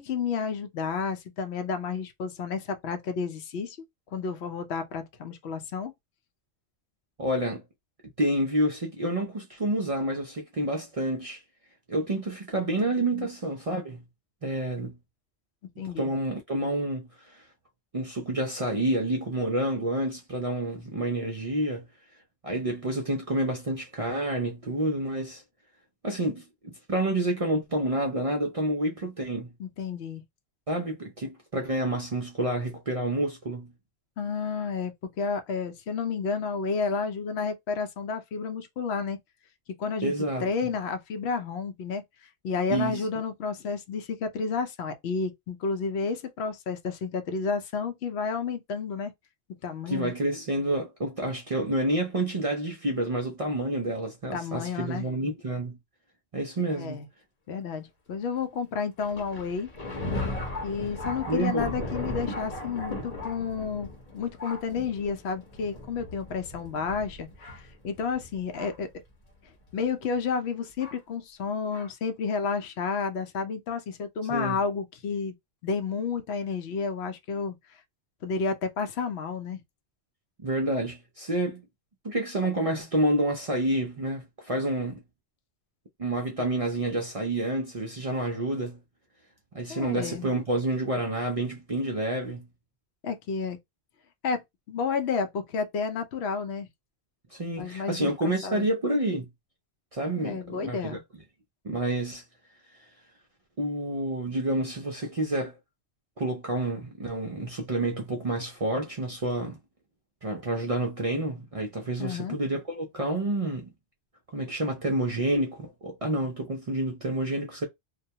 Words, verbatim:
que me ajudasse também a dar mais disposição nessa prática de exercício, quando eu for voltar a praticar musculação? Olha, tem, viu? Eu sei que eu não costumo usar, mas eu sei que tem bastante. Eu tento ficar bem na alimentação, sabe? É, tomar Entendi. um, tomar um, um suco de açaí ali com morango antes para dar um- uma energia. Aí depois eu tento comer bastante carne e tudo, mas assim, para não dizer que eu não tomo nada, nada, eu tomo whey protein, Entendi. sabe? Porque para ganhar massa muscular, recuperar o músculo. Ah, é porque, a- é, se eu não me engano, a whey ela ajuda na recuperação da fibra muscular, né? Que quando a gente Exato. treina, a fibra rompe, né? E aí ela ajuda Isso. no processo de cicatrização. É, E, inclusive, é esse processo da cicatrização que vai aumentando, né? O Que tamanho, vai né? crescendo, eu acho que não é nem a quantidade de fibras, mas o tamanho delas, né? As, as Tamanho, fibras vão né? aumentando. É isso mesmo. É, verdade. Pois eu vou comprar então uma whey. E só não queria Uhum. nada que me deixasse muito com, muito com muita energia, sabe? Porque como eu tenho pressão baixa, então assim, é, é- meio que eu já vivo sempre com sono, sempre relaxada, sabe? Então assim, se eu tomar Sei. algo que dê muita energia, eu acho que eu poderia até passar mal, né? Verdade. Você, por que que você não começa tomando um açaí, né? Faz um, uma vitaminazinha de açaí antes, ver se já não ajuda. Aí se não der, você põe É, um pozinho de guaraná, bem de, bem de leve. é que é, é boa ideia, porque até é natural, né? Sim, Faz mais assim, bem eu para a saúde. começaria por aí, sabe, É, minha boa ideia. amiga? Mas o, digamos, se você quiser colocar um, né, um suplemento um pouco mais forte na sua, para ajudar no treino, aí talvez você Aham. poderia colocar um, como é que chama? Termogênico. Ah, não, eu tô confundindo. Termogênico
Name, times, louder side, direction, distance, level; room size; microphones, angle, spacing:
voice 1, 0.0-3.8 4.1-5.9 13.1-13.3 15.8-16.1 29.6-30.2 34.2-39.2 39.8-40.1 40.4-49.1 49.6-50.1 54.3-55.0 56.8-57.1 57.5-59.7 60.6-68.9 69.7-75.3 75.6-77.8 78.2-79.6 89.7-90.3 93.0-93.6 94.2-94.4 94.7-96.7 97.6-98.7 100.2-101.0 112.0-112.4, left 5 dB, 70° left, 0.8 m, -31 dB
voice 2, 7.2-7.6 8.2-11.4 11.9-14.0 14.4-15.0 16.0-17.4 17.9-21.9 22.4-25.4 26.0-29.5 30.7-33.7 40.0-40.5 42.7-43.1 49.9-55.8 56.3-57.0 61.3-61.7 74.3-74.6 80.4-81.6 82.0-85.0 86.0-88.8 89.5-92.5 97.3-99.3 99.9-101.0 101.6-102.2 103.6-105.6 106.2-109.6 110.2-113.7 114.3-117.7, right 1 dB, 45° right, 0.4 m, -29 dB
Thunder, 59.0-68.9 69.7-69.8 70.8-71.0 71.7-71.9, left 2 dB, 40° left, 0.8 m, -37 dB
2.3 x 2.2 x 2.7 m
omnidirectional pair, 1.1 m